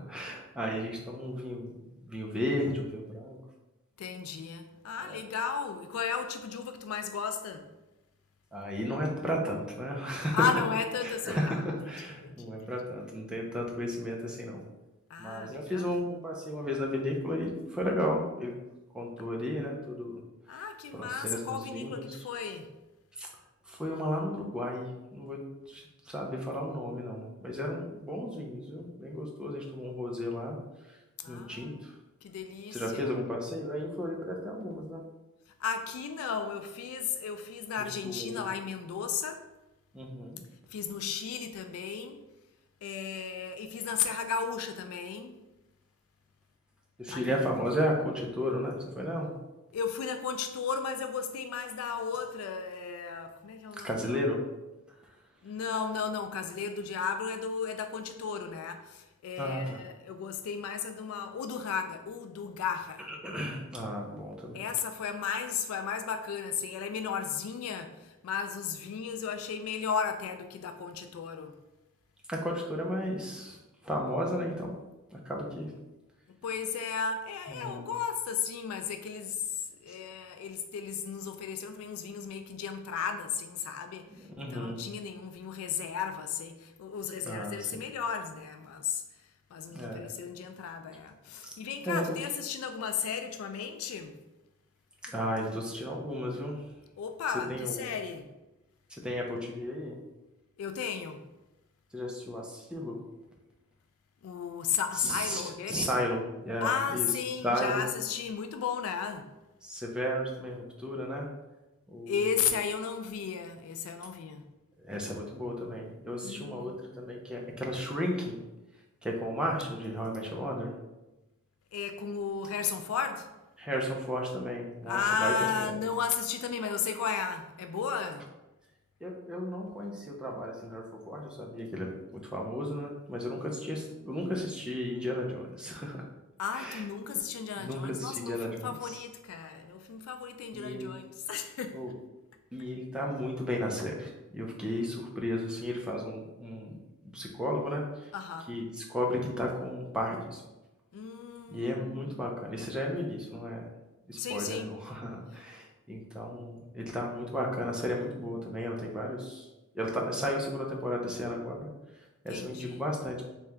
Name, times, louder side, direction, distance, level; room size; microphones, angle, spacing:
voice 1, 0.0-3.4 5.0-5.2 8.5-10.5 11.0-14.7 15.2-18.5 18.9-20.2 20.5-20.6 20.9-22.2 23.2-23.3 23.7-30.6 30.9-31.0 31.3-31.9 32.7-35.0 38.0-38.4 39.9-40.4 47.0-49.4 53.8-54.4 54.9-55.2 59.4-59.8 63.1-64.6 72.3-73.6 73.8-74.8 75.1-75.7 77.5-77.8 84.1-84.8 87.2-87.8 89.7-90.1 91.4-91.5 91.9-92.2 95.0-96.6 97.5-97.8 98.9-100.0 101.9-103.0 105.0-105.4 105.7-107.1 107.4-107.9 109.6-111.3 111.9-112.5 114.8-118.4 119.0-120.7 123.6-125.3 125.6-125.8 129.0-136.0 136.5-136.8 137.6-139.0 140.5-140.9 141.7-142.0 142.5-146.8 147.0-148.1 148.5-150.4 151.5-153.6 154.1-159.5 159.7-161.7 162.0-163.2, equal, 5° right, 0.5 m, -34 dB
voice 2, 4.0-7.7 10.3-11.4 12.2-12.5 15.1-15.9 20.5-22.7 31.2-31.8 32.2-33.1 35.6-39.5 40.7-42.2 42.8-45.3 47.1-47.3 49.7-54.2 55.4-63.1 64.5-71.5 76.4-89.0 89.5-94.2 97.0-98.3 100.6-101.2 104.2-105.9 106.6-109.3 112.1-114.4 116.2-116.8 121.7-123.3 124.9-128.3 136.4-141.8 148.1-148.5 150.9-152.2 154.2-154.7 162.3-162.8, left 7 dB, 75° left, 0.3 m, -34 dB
3.2 x 2.8 x 3.5 m
head